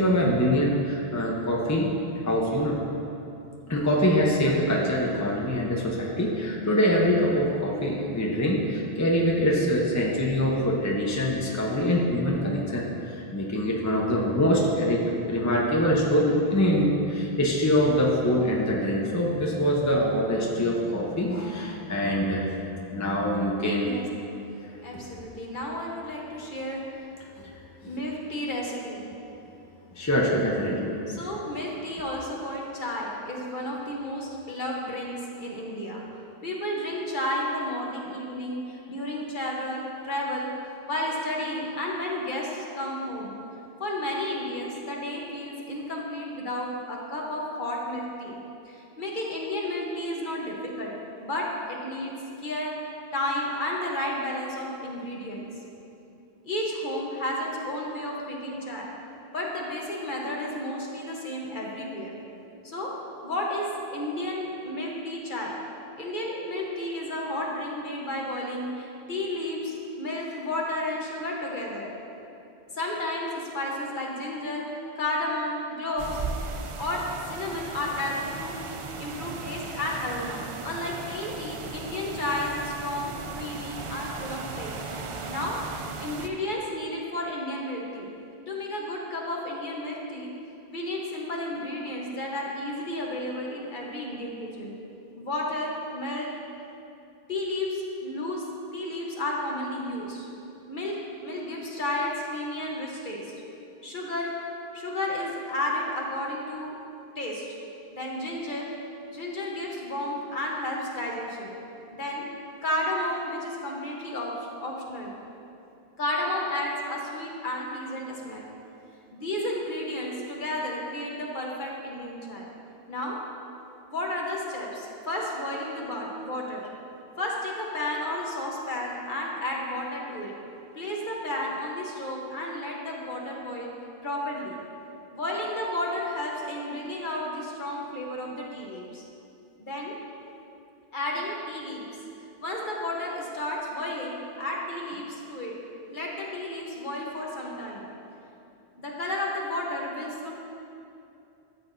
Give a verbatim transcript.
I'm living in a coffee house, you know, and coffee has shaped culture, economy, and the society. Today, every cup of coffee we drink carry with its uh, century of tradition, discovery, and human connection, making it one of the most re- remarkable stories in history of the food and the drink. So, this was the whole history of coffee, and now you can. Yes, absolutely. Now I would like to share milk tea recipe. Sure, sure, definitely. So, milk tea, also called chai, is one of the most loved drinks in India. People drink chai in the morning, evening, during travel, travel, while studying, and when guests come home. For many Indians, the day feels incomplete without a cup of hot milk tea. Making Indian milk tea is not difficult, but it needs care, time, and the right balance of ingredients. Each home has its own way of making chai, but the basic method is mostly the same everywhere. So, what is Indian milk tea chai? Indian milk tea is a hot drink made by boiling tea leaves, milk, water, and sugar together. Sometimes spices like ginger, cardamom, cloves, or cinnamon are added to improve taste and aroma. Unlike plain tea, Indian chai is strong, creamy, and full of flavor. Now, ingredients needed for Indian milk tea. To make a good cup of Indian milk tea, we need simple ingredients that are easily available in every Indian kitchen. Water, milk, tea leaves, loose tea leaves are commonly used. Milk, milk gives chai its creamy and rich taste. Sugar, sugar is added according to taste. Then ginger, ginger gives warmth and helps digestion. Then cardamom, which is completely op- optional. Cardamom adds a sweet and pleasant smell. These ingredients together create the perfect Indian chai. Now, what are the steps? First, boiling the wa- water. First, take a pan or a saucepan and add water to it. Place the pan on the stove and let the water boil properly. Boiling the water helps in bringing out the strong flavor of the tea leaves. Then, adding tea leaves. Once the water starts boiling, add tea leaves to it. Let the tea leaves boil for some time. The color of the water will soon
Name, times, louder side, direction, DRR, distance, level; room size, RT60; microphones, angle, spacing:
voice 1, 0.0-1.9 2.2-2.8 3.7-15.0 15.3-22.5 22.9-23.9 27.9-28.0 30.0-30.9, equal, 20° left, -2 dB, 0.8 m, -24 dB
voice 2, 24.8-27.3 27.8-29.1 29.9-30.0 31.1-40.5 40.9-43.4 43.8-48.4 48.7-50.9 51.2-52.1 52.4-52.8 53.1-55.5 56.4-58.9 59.3-62.1 62.6-62.9 63.2-65.5 66.0-71.9 72.7-74.6 75.0-76.2 76.8-78.6 79.0-84.8 85.3-85.6 86.0-88.1 88.5-90.3 90.7-94.8 95.2-96.3 97.3-98.4 98.7-100.3 100.7-103.3 103.8-104.3 104.7-106.8 107.2-107.5 107.9-108.7 109.1-111.5 111.9-112.3 112.6-115.1 116.0-118.4 119.1-122.5 122.9-123.2 123.9-126.7 127.2-130.3 130.7-133.7 134.0-134.6 135.1-139.0 139.6-139.9 140.9-141.8 142.4-145.6 145.9-147.9 148.8-150.3, left 1 dB, 50° left, -2 dB, 1.2 m, -32 dB
sound 1, 76.0-86.3, right 4 dB, 50° right, 0.4 m, -37 dB
13.0 x 7.9 x 2.7 m, 2.7 s
omnidirectional pair, 1.1 m